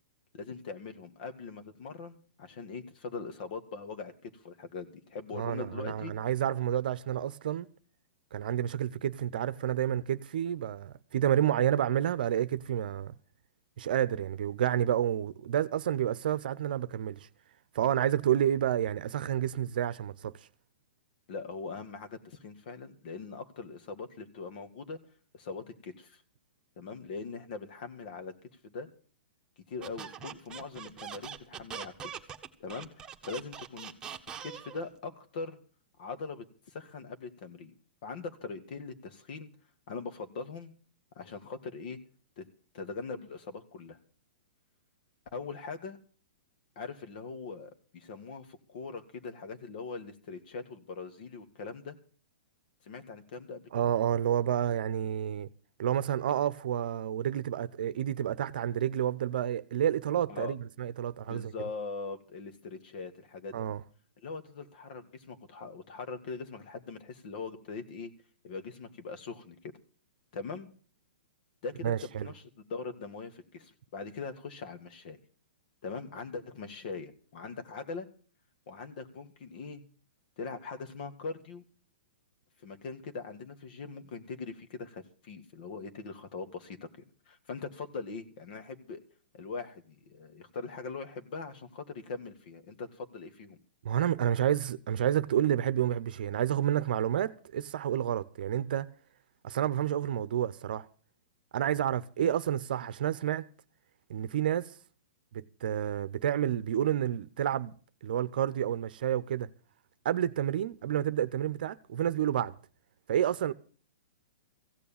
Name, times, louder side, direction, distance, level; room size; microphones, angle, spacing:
voice 1, 0.3-6.1 21.3-25.0 25.3-26.2 26.8-28.3 28.6-28.9 29.7-32.1 32.6-33.9 34.4-35.6 36.0-37.7 38.0-39.5 39.9-40.7 41.2-42.0 42.4-42.5 42.7-44.0 45.3-46.0 46.8-52.0 52.8-53.8 60.3-60.6 61.3-63.6 64.2-68.1 68.4-69.6 70.3-70.7 71.6-75.2 75.8-78.1 78.7-79.8 80.4-81.6 82.6-86.9 87.3-89.0 89.3-93.6 102.2-102.4, left 4 dB, 55° left, 1.9 m, -41 dB
voice 2, 5.4-7.7 8.3-13.1 13.8-17.2 17.7-20.3 53.7-55.5 55.8-61.5 63.5-63.8 71.8-72.3 93.8-98.9 99.4-100.9 101.5-103.5 104.1-104.7 105.3-107.7 108.0-109.5 110.0-112.5 113.1-113.5, right 10 dB, 65° right, 0.7 m, -29 dB
Squeak, 29.8-34.9, right 8 dB, 15° right, 1.4 m, -42 dB
16.0 x 7.0 x 8.7 m
hypercardioid pair, 135°, 5 cm